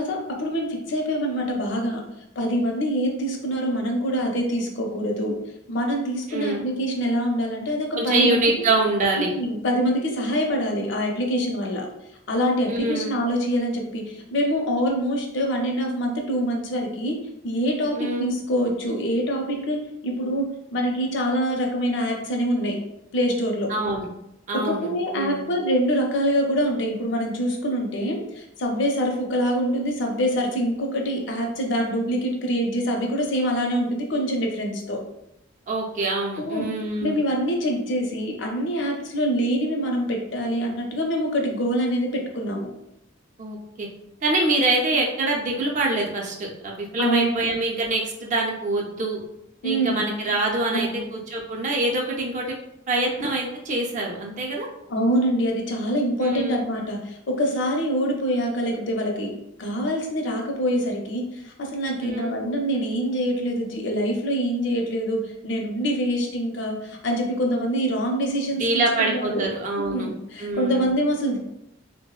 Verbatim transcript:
So, అప్పుడు మేము fix అయిపోయామనమాట బాగా. పది మంది ఏది తీసుకున్నారో మనం కూడా అదే తీసుకోకూడదు. మనం తీసుకునే హ్మ్. అప్లికేషన్ ఎలా ఉండాలంటే అదొక కొంచెం పది మందికి యూనిక్‌గా ఉండాలి. హ్మ్. పది మందికి సహాయపడాలి ఆ అప్లికేషన్ వల్ల. అలాంటి హ్మ్. అప్లికేషన్ ఆలోచియాలని చెప్పి మేము almost one and half month, two months వరకి ఏ టాపిక్ హ్మ్. తీసుకోవచ్చు, ఏ టాపిక్ ఇప్పుడు మనకి చాలా రకమైన యాప్స్ అనేవి ఉన్నాయి ప్లే స్టోర్‌లో. అవును. అవును. ఒకటే హ్మ్. యాప్ రెండు రకాలుగా కూడా ఉంటాయి. ఇప్పుడు మనం చూసుకునుంటే సబ్వే సర్ఫ్ ఒకలాగా ఉంటుంది. సబ్వే సర్ఫ్ ఇంకొకటి యాప్స్ దాని డూప్లికేట్ క్రియేట్ చేసి అవి కూడా సేమ్ అలానే ఉంటుంది కొంచెం డిఫరెన్స్‌తో. ఓకే. అవును. సో, హ్మ్. మేమివన్నీ చెక్ చేసి అన్ని యాప్స్‌లో లేనివి మనం పెట్టాలి అన్నట్టుగా మేము ఒకటి గోల్ అనేది పెట్టుకున్నాము. ఓకే. కానీ మీరైతే ఎక్కడ దిగులు పడలేదు ఫస్ట్. ఆహ్, అవును. విఫలమైపోయాము. ఇంక నెక్స్ట్ దానికి వద్దు. ఇంక హ్మ్. మనకి రాదు అనైతే అవును. కూర్చోకుండా ఏదో ఒకటి ఇంకోటి ప్రయత్నం అయితే చేశారు. అంతే గదా? అవునండి. అది చాలా ఇంపార్టెంట్ హ్మ్. అన్నమాట. ఒకసారి ఓడిపోయాక లేకపోతే వాళ్ళకి కావాల్సింది రాకపోయేసరికి అసలు నాకి నా హ్మ్. వల్ల నేనేం జేయట్లేదు. జి లైఫ్‌లో ఏం జేయట్లేదు. నేనుండి వేస్ట్ ఇంకా అని చెప్పి కొంతమంది రాంగ్ డెసిషన్స్ డీలా తీసుకుంటారు. పడిపోతారు. అవును. హ్మ్. హ్మ్. కొంతమందేమో అసలు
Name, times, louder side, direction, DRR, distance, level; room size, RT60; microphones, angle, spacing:
voice 1, 0.0-2.0 2.4-5.4 5.7-8.7 9.2-11.9 12.3-17.2 17.4-19.8 20.0-20.5 20.7-22.8 23.1-23.7 24.6-35.0 36.4-36.7 37.0-42.7 47.0-47.5 49.6-50.0 50.6-51.0 54.9-59.3 59.6-68.8 69.1-69.5 69.8-71.4, equal, 65° left, 1 dB, 0.6 m, -25 dB
voice 2, 6.3-6.6 7.9-9.3 12.7-13.1 18.0-18.3 23.7-24.1 24.5-25.4 35.7-37.2 43.4-43.9 44.2-49.2 49.6-52.6 52.9-54.7 56.2-56.6 62.0-62.4 68.5-70.1 70.4-70.9, right 2 dB, 40° right, -1 dB, 0.5 m, -25 dB
3.4 x 2.0 x 2.3 m, 0.82 s
head